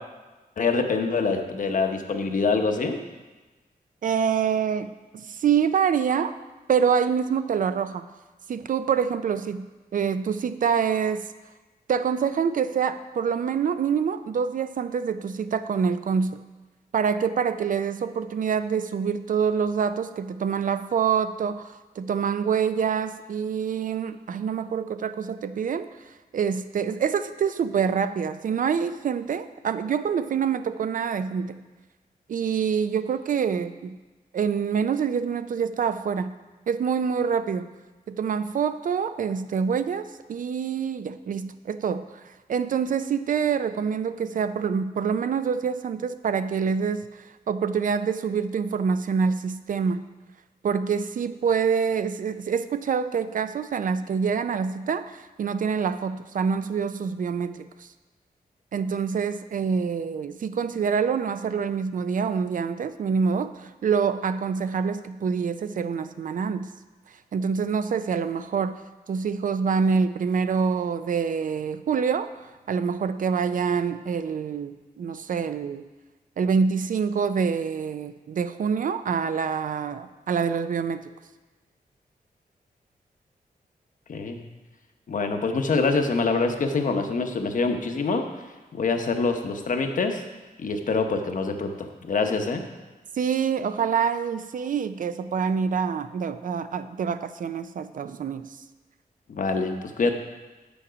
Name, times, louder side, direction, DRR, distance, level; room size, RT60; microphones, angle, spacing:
voice 1, 0.6-3.0 84.1-84.4 85.1-88.2 88.7-90.2 90.6-92.6 99.3-100.1, left 4 dB, 55° left, 5 dB, 0.9 m, -25 dB
voice 2, 4.0-6.3 6.7-8.0 8.5-9.7 9.9-11.2 11.9-16.4 16.9-25.9 26.3-31.6 32.3-34.0 34.3-36.3 36.7-37.7 38.1-42.1 42.5-47.1 47.5-50.1 50.6-57.7 58.7-66.7 67.3-68.8 69.1-72.3 72.7-75.8 76.4-81.0 93.2-98.5, right 6 dB, 60° right, 11 dB, 0.4 m, -26 dB
8.5 x 7.0 x 5.0 m, 1.2 s
wide cardioid pair, 150°, 16 cm